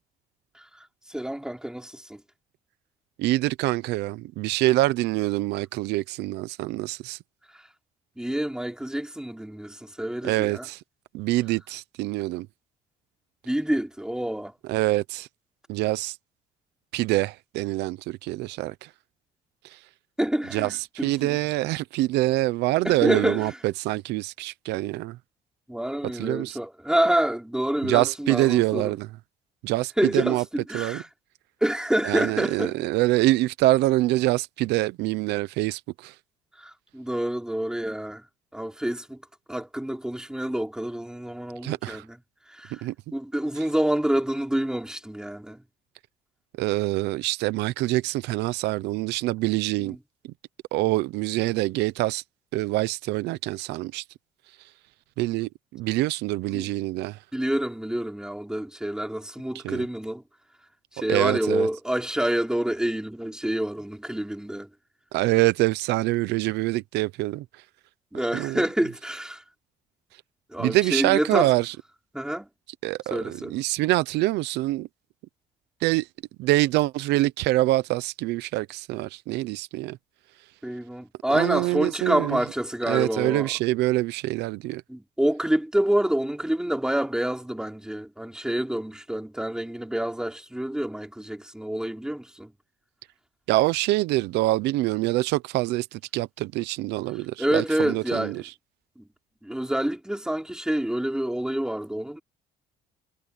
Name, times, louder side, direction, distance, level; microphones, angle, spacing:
voice 1, 0.6-2.2 7.5-7.6 8.2-10.7 13.4-14.5 20.2-21.4 22.8-23.6 25.7-28.9 30.0-31.1 31.6-32.8 36.6-38.2 38.5-39.2 39.5-42.2 42.5-45.6 49.8-50.0 56.5-56.7 57.3-60.2 60.9-64.7 68.1-69.4 70.5-71.5 72.1-72.5 73.1-73.5 80.6-83.5 84.9-92.5 97.4-98.4 99.0-99.1 99.4-102.2, right 1 dB, 5° right, 5.3 m, -27 dB
voice 2, 3.2-7.2 10.2-10.8 11.1-12.5 14.7-15.3 15.7-16.2 16.9-18.9 19.6-19.8 20.5-25.2 26.1-26.6 27.8-29.1 29.6-30.4 30.7-31.0 32.0-36.1 41.6-42.0 42.7-42.9 46.6-50.0 50.7-52.2 52.5-54.0 55.2-57.2 59.6-59.8 61.1-61.7 65.1-67.4 68.3-68.6 70.6-71.7 72.8-74.9 75.8-76.1 76.4-80.0 81.3-82.4 82.9-84.8 93.5-98.4, right 18 dB, 85° right, 0.7 m, -25 dB
cardioid pair, 110°, 17 cm